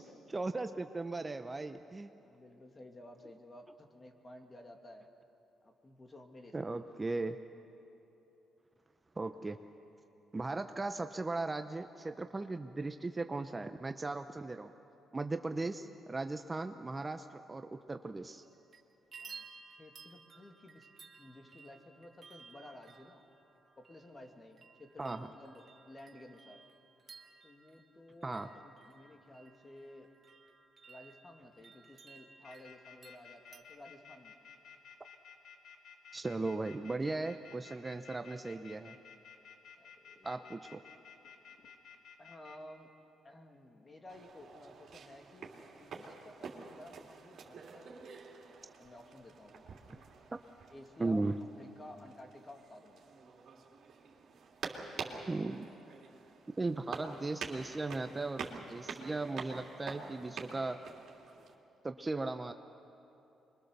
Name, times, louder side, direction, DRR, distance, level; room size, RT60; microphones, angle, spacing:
voice 1, 0.3-2.1 6.5-7.4 9.2-9.6 10.3-14.7 15.1-18.4 25.0-25.3 28.2-28.5 36.1-39.0 40.2-40.8 51.0-51.3 55.3-55.7 56.6-60.8 61.8-62.5, right 3 dB, 20° right, 8 dB, 0.7 m, -37 dB
voice 2, 2.1-5.1 5.6-6.6 19.2-19.5 19.8-20.9 21.2-23.2 23.8-26.6 27.4-30.1 30.9-34.3 39.8-41.1 42.2-42.9 43.2-45.5 45.8-47.9 48.8-50.1 50.7-51.2 51.6-53.0, left 1 dB, 25° left, 4 dB, 2.5 m, -54 dB
sound 1, 18.4-18.8 19.1-33.6, right 5 dB, 45° right, 1.6 m, -57 dB
sound 2, 32.4-42.6, left 7 dB, 70° left, 2.4 m, -54 dB
sound 3, 44.1-61.5, right 5 dB, 60° right, 2.9 m, -48 dB
26.0 x 22.5 x 6.8 m, 2.9 s
cardioid pair, 90°, 0 cm